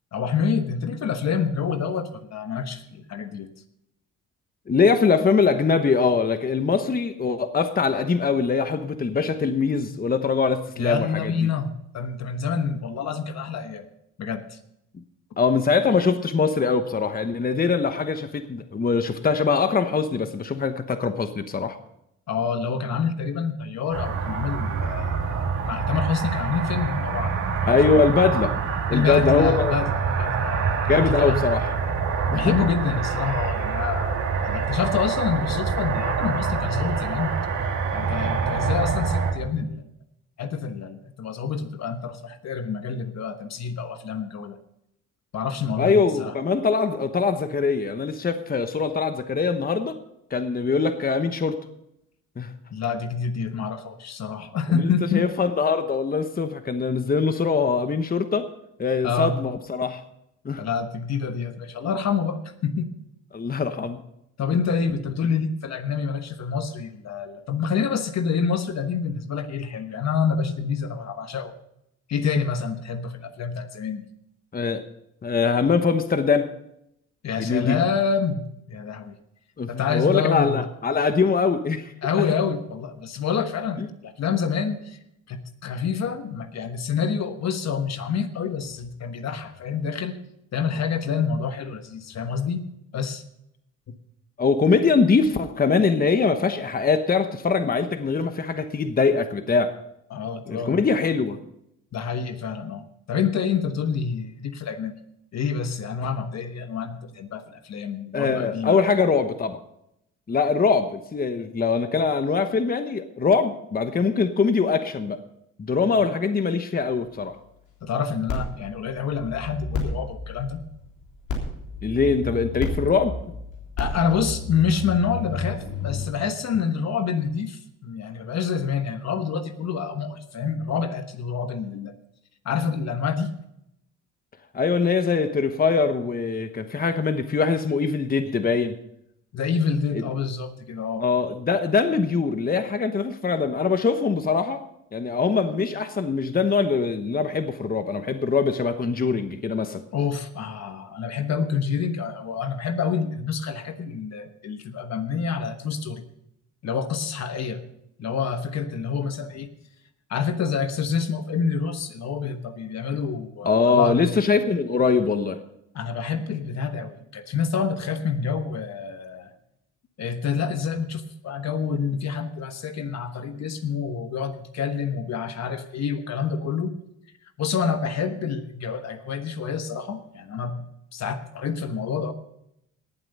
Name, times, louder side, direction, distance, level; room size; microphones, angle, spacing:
voice 1, 0.1-3.5 9.1-9.3 10.8-13.8 14.2-14.6 22.3-28.1 28.9-31.5 32.3-37.3 37.9-39.8 40.4-44.6 45.3-46.3 52.7-55.3 59.0-59.4 60.6-62.9 64.4-71.5 72.1-74.1 77.2-79.2 79.7-80.6 82.0-85.0 85.3-90.2 90.5-92.7 92.9-93.2 93.9-94.0 100.1-100.8 101.9-105.0 105.3-108.9 116.0-116.1 117.8-120.6 123.8-131.9 132.4-133.3 139.3-141.0 149.9-156.0 156.6-157.6 158.0-159.5 160.1-164.1 165.7-169.3 170.0-176.7 177.4-180.7 180.9-182.1, left 6 dB, 60° left, 1.2 m, -27 dB
voice 2, 4.7-11.5 15.4-21.8 27.7-28.6 28.9-29.7 30.9-31.7 32.3-32.6 45.8-50.0 50.3-51.6 52.4-52.5 54.7-58.5 58.8-60.0 60.4-60.6 63.3-64.0 64.5-64.6 74.5-74.8 75.2-76.5 77.4-77.8 79.6-81.9 82.2-82.3 83.8-83.9 94.4-99.7 100.5-101.4 108.1-109.6 110.3-115.2 115.6-117.4 121.8-123.2 134.5-138.8 139.9-140.0 141.0-144.6 144.9-149.8 163.4-165.4, left 5 dB, 30° left, 1.1 m, -22 dB
sound 1, 23.9-39.3, right 5 dB, 75° right, 2.8 m, -26 dB
sound 2, 118.3-126.1, left 3 dB, 80° left, 3.7 m, -32 dB
18.0 x 7.9 x 5.4 m
cardioid pair, 90°, 30 cm